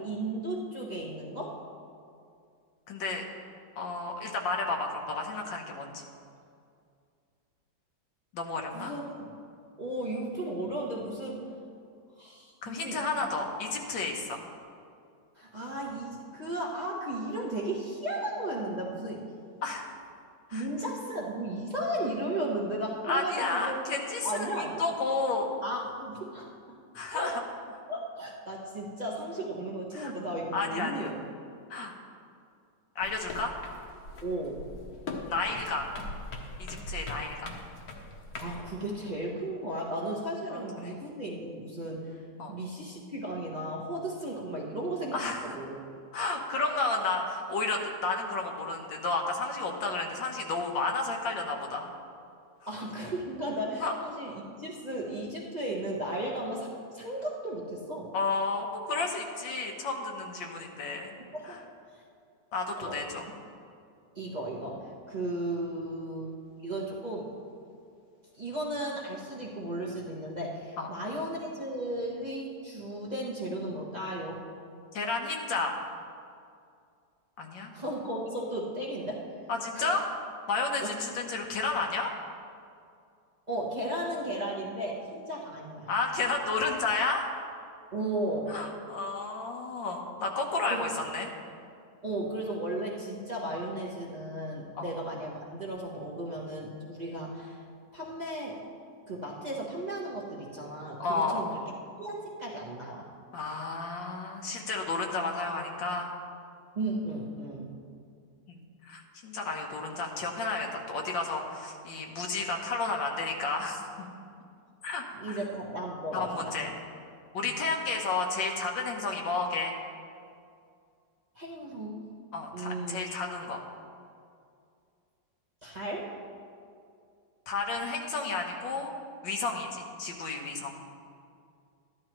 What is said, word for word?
인도 쪽에 있는 거? 근데 어 일단 말해봐봐. 그럼 너가 생각하는 게 뭔지. 너무 어렵나? 무슨, 오, 이거 좀 어려운데 무슨. 그럼 힌트 하나 더. 이집트에 있어. 아, 이, 그, 아, 그 이름 되게 희한한 거였는데 무슨. 민잡스 뭐 이상한 이름이었는데 나. 아니야. 게티스는 민도고. 아. 나 진짜 상식 없는 거 치는데 나 이거. 아니 아니야. 알려줄까? 오. 나일강. 이집트의 나일강. 아, 그게 제일 큰 거야? 나는 사실은 미국에 있는 무슨 어. 미시시피 강이나 허드슨 강 막 이런 거 생각했거든. 그런가 나 오히려 나는 그런 거 모르는데 너 아까 상식 없다 그랬는데 상식이 너무 많아서 헷갈려나 보다. 아, 그러니까 나 사실 이집트, 이집트에 있는 나일강을 생각도 못했어. 어, 뭐 그럴 수 있지. 처음 듣는 질문인데. 나도 또 내줘. 이거 이거 그 이건 조금 이거는 알 수도 있고 모를 수도 있는데 어. 마요네즈의 주된 재료는 뭘까요? 계란 흰자. 아니야? 거기서도 땡인데? 아 진짜? 마요네즈 주된 재료 계란 아니야? 어, 계란은 계란인데 흰자가 아니야. 아, 계란 노른자야? 오. 어, 나 거꾸로 알고 있었네. 어, 그래서 원래 진짜 마요네즈는 어. 내가 만약에 만들어서 먹으면은 우리가 판매, 그 마트에서 판매하는 것들 있잖아. 그것처럼 어. 그렇게 하얀 색깔이 안 나와. 아, 실제로 노른자만 사용하니까? 응, 응, 응. 흰자가 아니고 노른자 기억해놔야겠다. 또 어디 가서 이 무지가 탄로나면 안 되니까. 이제 다음 뭐. 다음 문제. 우리 태양계에서 제일 작은 행성이 뭐게? 행성? 어, 자, 음. 제일 작은 거. 달? 달은 행성이 아니고 위성이지. 지구의 위성.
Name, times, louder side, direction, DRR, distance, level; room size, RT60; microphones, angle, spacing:
voice 1, 0.0-1.6 8.7-9.3 9.8-11.5 12.2-13.2 15.4-19.2 20.5-23.8 24.2-24.8 25.6-26.8 27.1-27.4 27.9-31.1 34.2-34.6 38.4-42.2 42.5-45.8 46.5-46.6 52.7-58.1 61.3-61.6 62.8-62.9 64.1-66.3 66.6-67.3 68.4-74.4 77.7-79.2 79.7-80.0 80.8-80.9 83.5-85.9 87.9-88.5 90.7-90.8 92.0-97.6 97.9-98.6 99.1-101.5 102.0-103.1 106.7-107.7 115.1-116.6 117.4-117.5 121.3-122.1 122.5-123.0 125.6-126.2, right 1 dB, 25° right, -4 dB, 1.1 m, -35 dB
voice 2, 2.9-3.2 3.8-6.0 8.3-8.9 12.6-14.4 19.6-20.0 20.5-20.6 23.1-25.5 27.0-27.4 29.9-30.1 30.5-31.1 31.7-31.9 33.0-33.5 35.3-35.9 36.6-37.5 40.5-41.0 42.4-42.5 45.1-45.5 46.1-51.9 53.8-53.9 58.1-61.1 61.4-61.6 62.5-63.3 70.8-70.9 74.9-75.8 77.4-77.7 79.5-80.0 80.5-82.1 85.9-87.3 88.5-91.3 94.8-94.9 101.0-101.5 103.3-106.1 108.5-114.1 114.8-115.4 116.1-116.7 117.3-119.7 122.3-123.6 127.5-128.9 129.2-130.8, left 3 dB, 85° left, 2 dB, 1.8 m, -32 dB
sound 1, 33.0-38.6, left 2 dB, 60° left, 1.4 m, -41 dB
13.0 x 11.0 x 3.1 m, 2.3 s
omnidirectional pair, 2.0 m